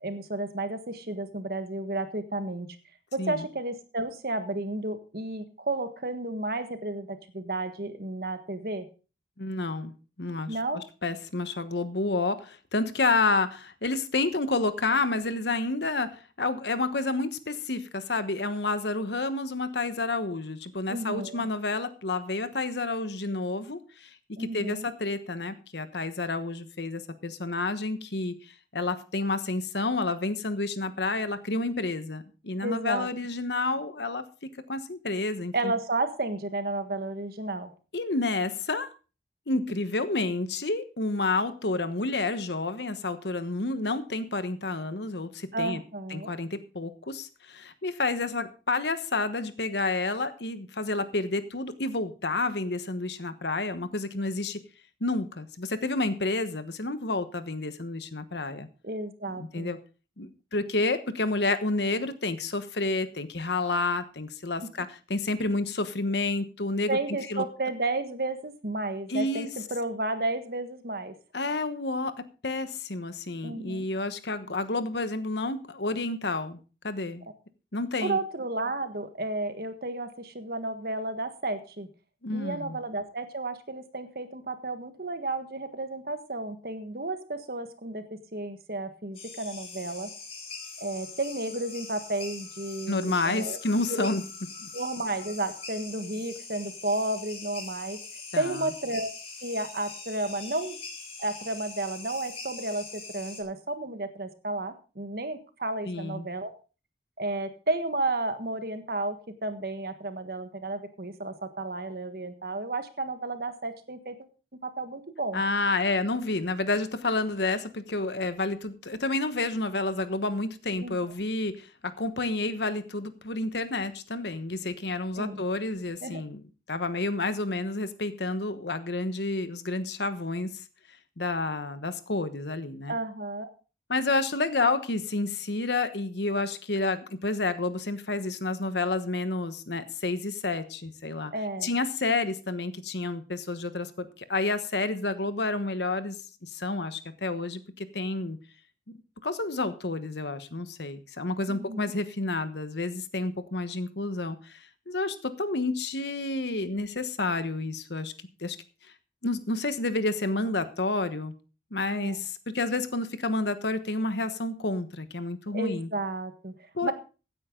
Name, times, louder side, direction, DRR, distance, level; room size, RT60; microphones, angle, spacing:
voice 1, 0.0-2.8 3.1-8.9 10.5-10.8 20.9-21.5 24.4-24.9 32.6-33.1 35.5-37.7 39.5-39.6 45.5-46.3 58.8-59.7 64.6-64.7 66.9-71.1 73.4-73.9 78.0-81.9 82.3-90.1 90.8-93.6 93.9-94.1 94.7-98.0 98.4-99.1 99.4-100.8 101.2-106.5 107.2-114.2 114.6-115.4 120.8-121.0 125.2-125.4 126.0-126.2 132.9-133.5 141.3-141.7 151.5-151.9 161.9-162.2 165.5-166.9, right 2 dB, 55° right, 8 dB, 1.6 m, -32 dB
voice 2, 9.4-9.9 10.2-10.6 11.0-24.1 24.4-28.3 28.7-34.2 34.7-35.7 37.9-38.9 39.5-45.8 46.1-54.6 55.0-58.7 59.4-59.8 60.2-67.0 67.3-67.4 69.1-69.5 71.3-72.1 72.4-77.2 77.7-78.2 82.2-82.8 92.9-94.2 94.6-94.7 98.3-98.7 105.9-106.3 115.3-130.5 131.2-132.9 133.9-141.3 141.6-146.2 146.4-148.4 149.2-154.6 154.9-158.1 158.4-158.6 159.2-161.3 161.7-165.9 166.7-166.9, left 3 dB, 75° left, 11 dB, 1.2 m, -30 dB
sound 1, 89.1-103.4, left 4 dB, 35° left, 3.1 m, -42 dB
16.0 x 9.6 x 3.8 m, 0.34 s
head